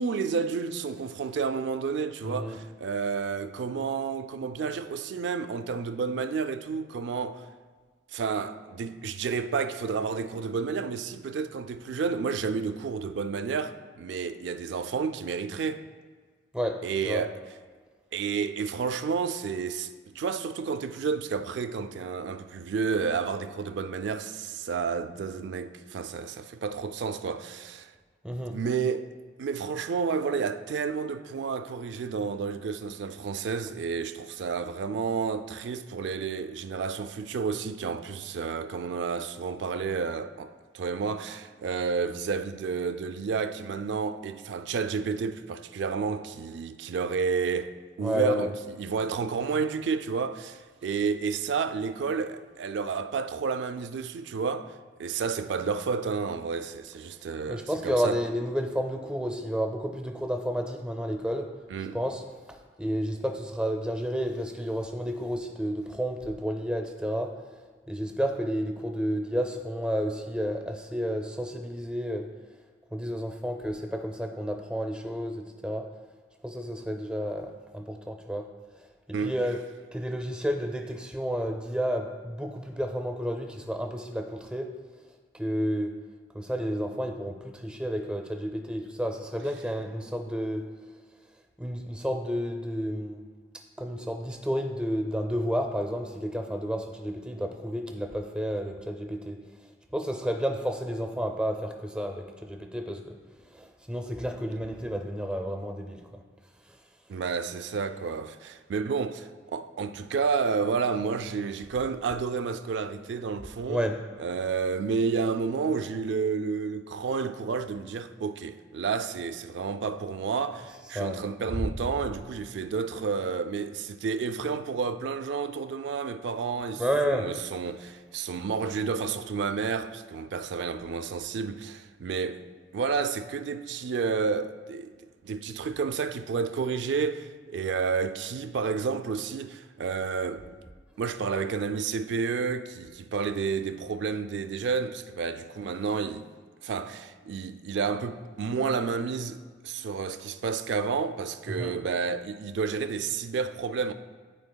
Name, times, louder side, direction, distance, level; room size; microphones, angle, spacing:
voice 1, 0.0-7.5 8.1-15.8 16.8-17.4 18.1-19.9 20.2-27.9 28.5-29.1 29.4-54.7 55.0-58.2 61.7-62.0 79.1-79.3 107.1-113.8 114.2-132.4 132.7-134.9 135.2-140.5 141.0-146.3 146.6-153.9, right 5 dB, 80° right, 0.3 m, -30 dB
voice 2, 2.2-2.6 16.5-17.3 28.2-28.6 48.0-48.5 57.5-61.5 61.9-62.2 62.5-67.4 67.9-72.3 72.9-75.9 76.4-78.5 79.2-79.6 79.9-84.7 85.3-86.0 86.3-90.7 91.6-93.2 93.8-99.4 99.9-103.2 103.5-106.0 113.7-114.0 120.9-121.2 126.8-127.3 151.5-151.8, equal, 5° right, 0.4 m, -31 dB
12.5 x 4.5 x 2.2 m
head